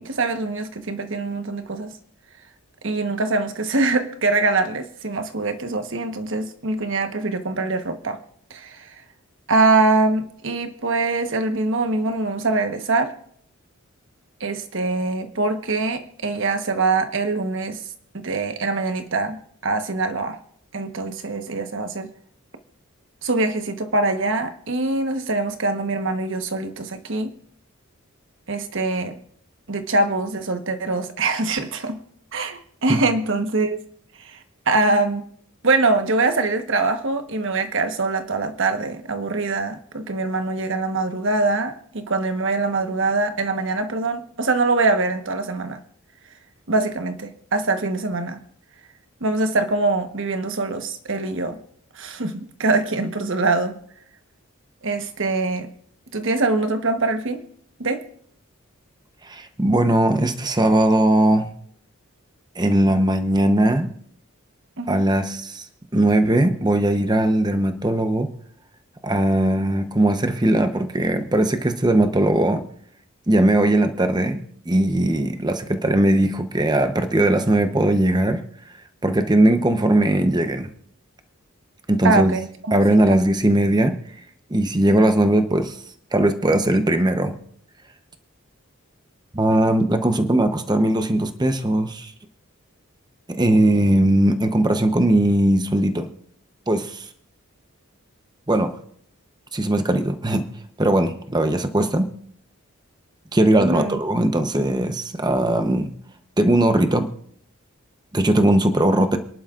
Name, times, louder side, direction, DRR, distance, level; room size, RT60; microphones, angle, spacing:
voice 1, 0.0-1.9 2.8-8.2 8.5-8.9 9.5-13.1 14.4-17.8 18.1-20.4 20.7-22.1 23.2-27.3 28.5-29.2 29.7-32.0 32.3-33.8 34.2-34.4 34.7-35.2 35.6-45.8 46.7-48.4 49.2-51.6 51.9-53.8 54.8-55.7 56.1-57.4 57.8-58.0 64.8-65.0 82.0-83.2 89.5-89.7 103.6-104.0, right 3 dB, 60° right, 7 dB, 1.2 m, -23 dB
voice 2, 59.2-61.5 62.6-63.9 64.9-65.7 65.9-68.3 69.0-72.6 73.3-78.4 79.0-80.7 81.9-82.3 82.7-84.0 84.5-85.8 86.1-87.4 89.3-92.1 93.3-96.1 96.7-97.0 98.5-98.7 99.5-100.4 100.8-102.1 103.3-105.9 106.4-107.1 108.1-109.2, right 1 dB, 20° right, 7 dB, 0.9 m, -19 dB
27.0 x 11.0 x 2.5 m, 0.64 s
head